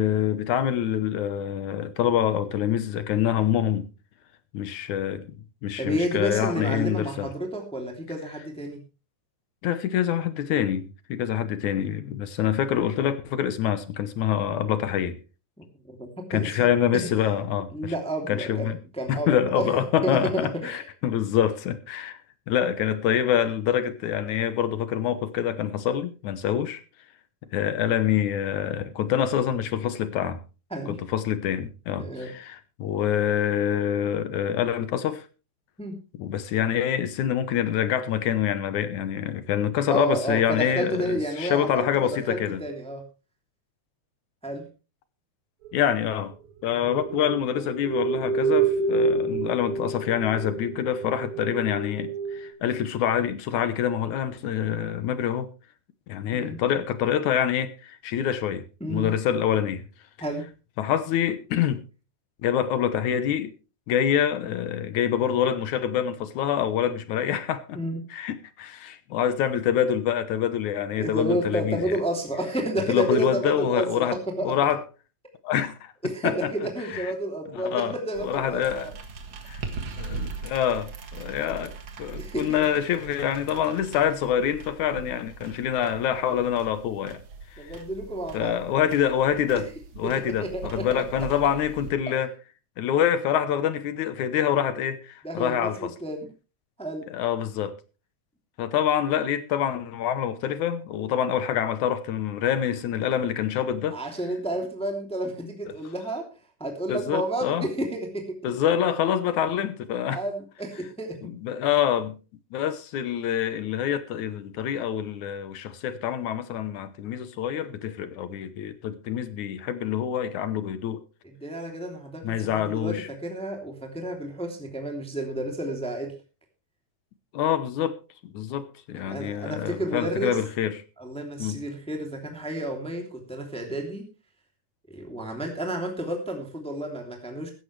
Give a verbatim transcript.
بتعامل ال- الطلبة أو التلاميذ كأنها أمهم، مش مش طب مش هي ك دي بس اللي يعني إيه معلمة مع مدرسة. حضرتك ولا في كذا حد تاني؟ لا، في كذا حد تاني، في كذا حد تاني، بس أنا فاكر قلت لك، فاكر اسمها، اسم كان اسمها أبلة تحية. حتى كانش فيها اسم. إلا ميسي بقى، اه مش لا كانش أبلة، كان كان لا أبلة. أبلة بالظبط. لا، كانت طيبة لدرجة يعني ايه، برضه فاكر موقف كده كان حصل لي ما انساهوش. آه، قلمي، آه، كنت انا اساسا مش في الفصل بتاعها، كنت في الفصل التاني اه وقلم اتقصف. بس يعني ايه، السن ممكن رجعته مكانه، يعني ما بي... يعني كان اتكسر اه اه بس اه يعني فدخلته ايه، تاني، يعني وقع شبط على حاجة منك بسيطة فدخلته كده. تاني اه. حلو. يعني اه فرحت بقى للمدرسة دي بقول لها كذا، ف- القلم اتقصف يعني وعايز ابريه كده، فراحت تقريبا يعني قالت لي بصوت عالي، بصوت عالي كده، ما هو القلم آه، مبري اهو. يعني ايه طريقة، كانت طريقتها يعني ايه شديدة شوية مم. المدرسة الأولانية. حلو. فحظي جابها في أبلة تحية دي جاية، آه، جايبة برضه ولد مشاغب بقى من فصلها أو ولد مش مريح مم. وعايز تعمل تبادل بقى، تبادل يعني ايه، تبادل تبادل تلاميذ تبادل يعني. أسرع. ده قلت له كده خد كده الواد ده، تبادل وه- أسرع. وراحت وراحت ده كده مش تبادل أطفال، ده كده اه تبادل وراحت أسرع. اه, آه يا كنا شبه يعني طبعا لسه عيال صغيرين، ففعلا يعني كانش لنا لا حول لنا ولا قوة يعني. تبدلكم مع ف- بعض. وهاتي ده وهاتي ده وهاتي ده واخد بالك، فانا طبعا ايه كنت ال- اللي واقف، فراحت واخداني في ايدي في ايديها وراحت ايه، داخل رايحة على الفصل الفصل. التاني. حلو. اه بالظبط. فطبعا لا، لقيت طبعا معاملة مختلفة، وطبعا اول حاجة عملتها رحت رامي سن القلم اللي كان شابط ده. عشان انت عرفت بقى ان انت لما تيجي تقول لها هتقول لك ما هو بالظبط مبني. اه. بالظبط، لا خلاص بقى اتعلمت ف حلو. ب- اه بس ال- اللي هي الط- الطريقه وال- والشخصيه في التعامل مع مثلا مع التلميذ الصغير بتفرق، او بي... بي- التلميذ بيحب اللي هو يعامله بهدوء، الدليل على كده ان حضرتك ما لسه لحد دلوقتي يزعلوش. فاكرها، وفاكرها بالحسن كمان، مش زي المدرسة اللي زعقت لك. اه بالظبط بالظبط يعني، انا انا افتكر آه، فعلا افتكرها مدرس، بالخير. الله يمسيه مم. بالخير اذا كان حي او ميت، كنت انا في اعدادي وعملت انا عملت غلطة، المفروض والله ما, ما كانوش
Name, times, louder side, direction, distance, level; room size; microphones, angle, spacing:
voice 1, 0.0-3.9 4.5-5.4 5.6-7.3 9.6-15.2 16.3-17.9 18.3-18.8 19.1-22.2 22.5-26.8 27.5-30.4 30.9-35.3 36.2-42.6 45.7-46.3 46.6-55.5 56.1-59.8 60.8-61.8 62.4-63.5 63.9-67.8 68.1-71.8 72.9-74.2 74.4-74.8 75.4-75.9 76.2-76.5 76.9-77.1 77.5-78.0 78.2-78.9 79.5-79.6 80.0-87.2 87.5-87.8 88.3-89.7 90.0-92.3 92.8-95.9 97.1-97.8 98.6-104.0 106.9-107.7 108.4-110.2 111.2-112.2 112.5-121.0 122.2-123.1 127.3-128.0 128.2-130.8 131.4-131.6, left 9 dB, 70° left, 2.3 m, -26 dB
voice 2, 5.8-8.8 15.6-16.5 16.9-17.1 17.7-19.7 20.0-20.9 30.7-31.0 32.0-32.3 35.8-36.0 39.9-43.0 44.4-44.7 56.3-56.6 58.8-59.1 60.2-60.5 67.7-68.0 71.0-74.5 76.0-78.9 82.1-82.6 87.6-88.6 89.5-89.6 90.0-91.0 92.1-92.2 95.2-96.3 96.8-97.1 103.9-106.3 106.6-108.4 110.1-111.3 121.2-126.1 128.9-130.3 131.0-134.1 134.9-137.5, right 1 dB, ahead, 2.4 m, -31 dB
sound 1, 46.9-52.5, right 4 dB, 65° right, 2.3 m, -28 dB
sound 2, 78.1-91.9, right 4 dB, 45° right, 2.0 m, -40 dB
16.0 x 14.0 x 3.3 m
omnidirectional pair, 3.8 m